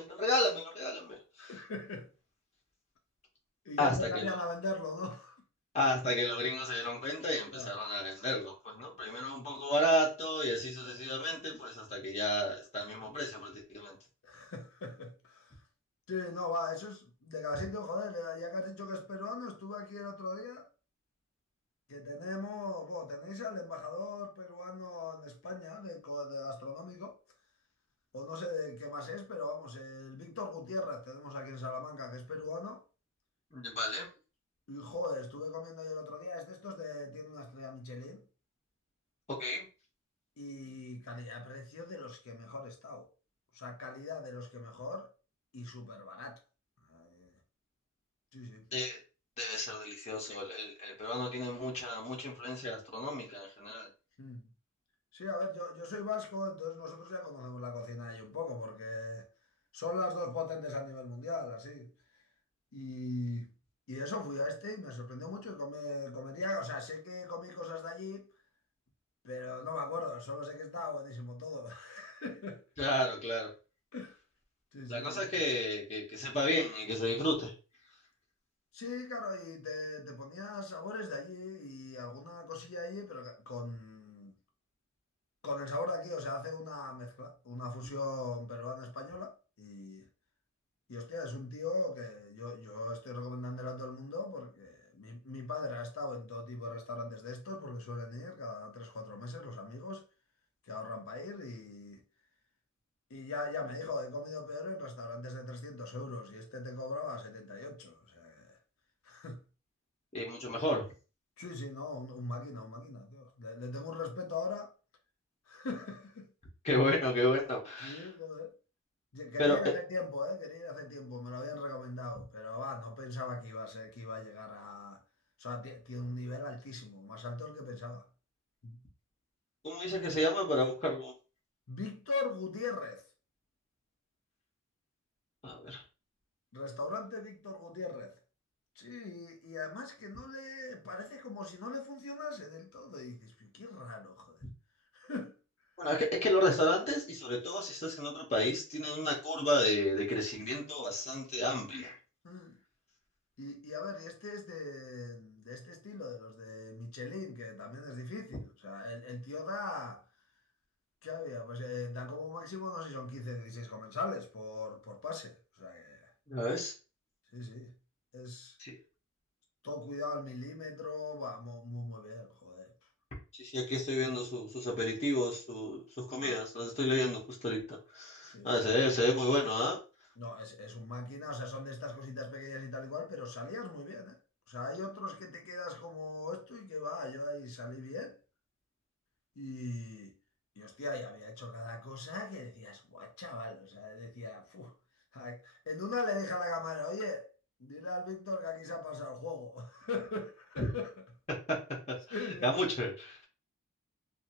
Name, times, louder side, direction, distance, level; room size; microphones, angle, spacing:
voice 1, 0.0-1.5 3.8-4.2 5.7-14.0 33.5-34.1 39.4-39.7 48.7-49.0 49.4-53.9 72.8-73.5 74.9-77.5 110.1-110.8 116.6-118.1 119.4-119.6 129.6-131.1 135.4-135.8 145.8-152.0 166.3-166.7 168.6-168.8 173.3-179.8 200.6-200.7 201.5-201.6 202.1-202.2 202.4-203.3, left 1 dB, 30° left, 0.9 m, -32 dB
voice 2, 1.4-2.1 3.7-5.4 7.5-7.7 10.9-11.0 14.2-15.5 16.1-20.7 21.9-27.1 28.1-32.8 34.7-38.2 40.4-43.1 43.5-45.1 45.5-46.4 46.9-47.3 48.3-48.7 54.2-54.4 55.1-59.3 59.7-61.9 62.7-63.5 63.9-68.3 69.2-72.6 73.9-74.2 74.7-75.3 78.7-84.3 85.4-90.1 90.9-100.0 100.7-102.0 103.1-108.6 109.0-109.4 111.4-114.7 115.5-116.3 117.8-118.5 119.1-125.0 125.4-128.1 128.6-128.8 131.7-133.0 136.5-138.1 138.8-144.4 144.9-145.3 152.2-152.6 153.4-160.0 161.0-166.1 167.3-167.7 168.1-168.6 169.6-172.7 176.2-176.5 178.3-178.7 180.2-184.2 184.5-188.1 189.4-190.1 190.6-194.7 195.1-197.3 197.6-200.9 202.1-202.5, left 3 dB, 85° left, 0.6 m, -40 dB
2.8 x 2.4 x 2.6 m
head